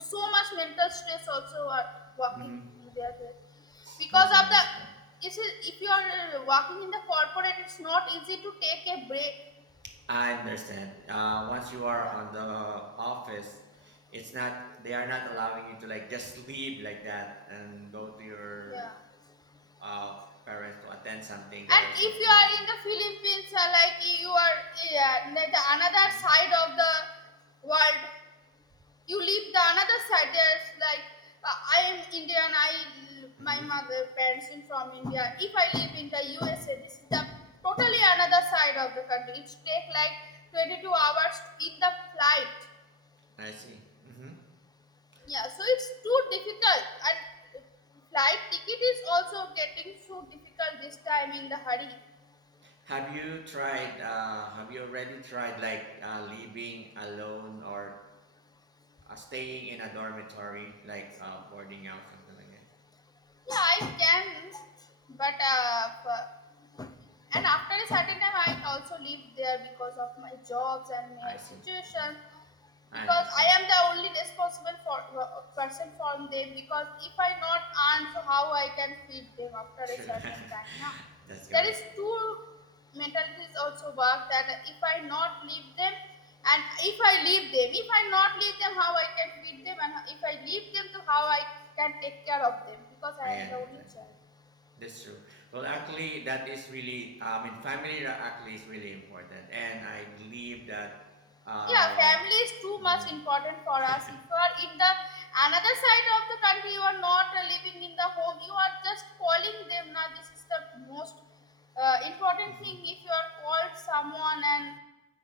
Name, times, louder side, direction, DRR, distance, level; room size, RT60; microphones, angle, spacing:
voice 1, 0.1-1.8 2.2-2.5 3.0-3.3 4.0-4.7 5.2-9.3 18.7-19.0 21.7-27.1 27.6-28.0 29.1-31.0 31.4-36.8 37.1-37.3 37.6-40.1 40.5-42.5 45.3-47.2 48.1-49.7 50.1-50.3 50.6-51.9 63.5-64.6 65.2-66.3 66.8-66.9 67.3-71.4 71.7-72.1 73.1-80.2 80.5-80.9 81.5-82.4 82.9-86.0 86.4-91.4 91.8-92.8 93.0-93.6 94.0-94.1 101.7-104.0 104.3-109.0 109.2-110.1 110.5-111.1 111.8-114.8, left 3 dB, 15° left, 10 dB, 0.3 m, -28 dB
voice 2, 2.3-2.6 3.8-4.5 10.1-14.5 14.8-18.9 19.8-20.1 20.5-21.9 33.4-33.7 43.4-44.3 52.6-57.9 59.1-62.6 71.2-71.6 72.0-72.1 72.9-73.4 79.9-81.7 93.2-93.9 94.8-100.9 101.4-102.1 102.9-103.1 103.8-104.0 112.6-112.7, right 2 dB, 35° right, 3 dB, 0.7 m, -37 dB
8.4 x 3.7 x 4.9 m, 1.1 s
wide cardioid pair, 140°, 33 cm